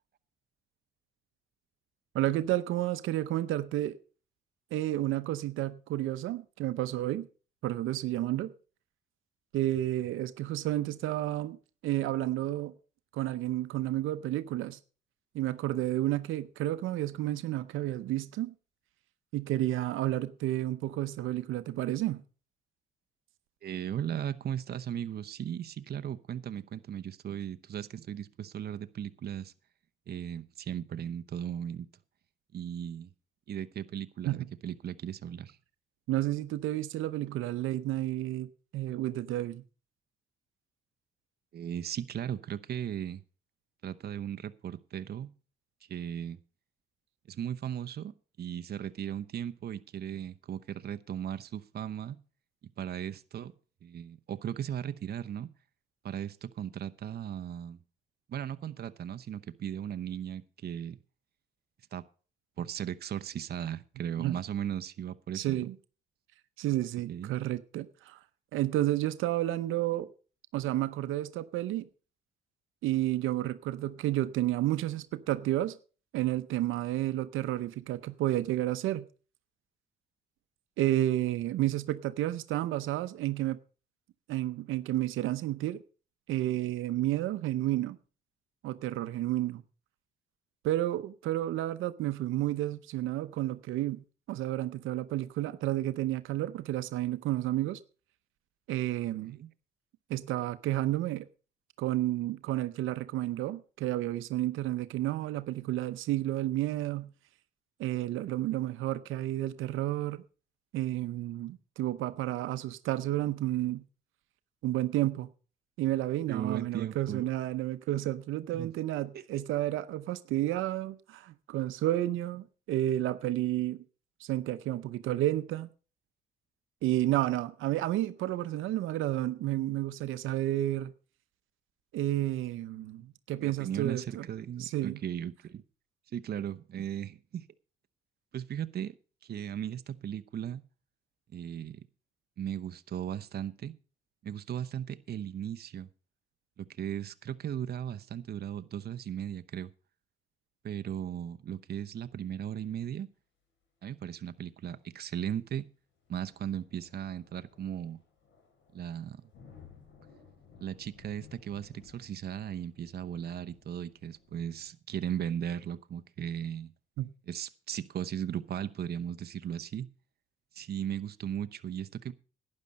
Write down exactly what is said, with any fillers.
Hola, ¿qué tal? ¿Cómo vas? Quería comentarte eh, una cosita curiosa que me pasó hoy, por eso te estoy llamando. Eh, es que justamente estaba eh, hablando con alguien, con un amigo de películas, y me acordé de una que creo que me habías mencionado que habías visto, y quería hablarte un poco de esta película, ¿te parece? Eh, hola, ¿cómo estás, amigo? Sí, sí, claro, cuéntame, cuéntame. Yo estoy, tú sabes que estoy dispuesto a hablar de películas eh, siempre, en todo momento. ¿Y, y de qué película, de qué película quieres hablar? No sé si tú te viste la película Late Night eh, with the Devil. Eh, sí, claro, creo que trata de un reportero que es muy famoso y se retira un tiempo y quiere como que retomar su fama y para esto, eh, o creo que se va a retirar, ¿no? Para esto contrata, a- bueno, no contrata, ¿no? Sino que pide a una niña que está por ser exorcizada, creo. Más o menos iba por eso, ¿no? Sí, sí, sí, Ok. sí, correcto. Entonces yo estaba hablando, o sea, me acordé de esta peli. Y yo recuerdo que yo tenía muchas expectativas en el tema de lo terrorífica que podía llegar a ser. Eh, mis expectativas estaban basadas en que me, en, en que me hicieran sentir eh, miedo genuino o terror genuino. Pero, pero la verdad me fui muy decepcionado con lo que vi. O sea, durante toda la película, tras de que tenía calor porque la estaba viendo con unos amigos, eh, Ok. estaba quejándome con, con el que la recomendó, que había visto en internet de que no, la película del siglo del miedo, eh, lo, lo- lo mejor que hay del terror, em, tipo pa- para asustarse durante un, un buen tiempo. Y me la vi, Qué no, a mí buen no me causó tiempo. nada, no me causó absolutamente nada. Estaba era fastidiado, con sueño, eh, la peli sentía que iba un poquito lenta. Y no, no, a mí, a mí por lo personal no me agradó. Me, me gustaría saber eh, qué Mi piensas tú opinión de acerca esto. de... Ok, Sí, ok. Sí, claro. Eh, pues fíjate que a mí esta película eh, me gustó bastante. Me gustó bastante el inicio. Lo que es, creo que dura bastante, dura do- dos horas y media, creo. Pero lo que es la primera hora y media, a mí me parece una película excelente, más cuando empieza a entrar como la, la chica esta que va a ser exorcizada y empieza a volar y todo, y que después quieren venderlo, como que es psicosis grupal, podríamos decirlo así. Sí, me gustó mucho. Y esto que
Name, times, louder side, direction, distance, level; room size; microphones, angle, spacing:
voice 1, 2.1-4.0 4.7-7.3 7.6-8.5 9.5-11.6 11.8-12.7 13.1-14.8 15.3-18.5 19.3-22.2 34.2-34.5 36.1-39.6 64.2-64.4 65.3-65.7 66.6-68.2 68.5-70.1 70.5-71.9 72.8-75.8 76.1-79.1 80.8-83.6 84.3-85.8 86.3-88.0 88.6-89.6 90.6-97.8 98.7-99.4 100.1-101.3 101.8-107.1 107.8-110.2 110.7-113.8 114.6-115.3 115.8-123.8 124.2-125.7 126.8-130.9 131.9-134.3 134.6-135.0 167.0-167.1, right 14 dB, 85° right, 0.7 m, -31 dB
voice 2, 23.6-29.5 30.1-31.9 32.5-33.1 33.5-35.6 41.5-43.2 43.8-45.3 45.9-46.4 47.3-48.1 48.4-52.2 52.8-53.5 53.8-55.5 56.0-57.8 58.3-61.0 61.9-62.0 62.6-65.6 67.1-67.3 99.2-99.5 116.3-117.2 118.5-118.7 119.1-119.2 133.4-135.6 136.1-137.5 138.3-138.9 139.2-140.6 141.3-141.8 142.4-143.7 144.2-145.9 146.6-149.7 150.6-153.1 153.8-155.7 156.1-158.0 158.7-159.2 160.6-166.7 167.3-169.9 170.5-172.1, right 9 dB, 55° right, 0.8 m, -37 dB
sound 1, 156.0-164.7, left 6 dB, 70° left, 4.6 m, -58 dB
11.5 x 9.7 x 5.3 m
cardioid pair, 90°, 20 cm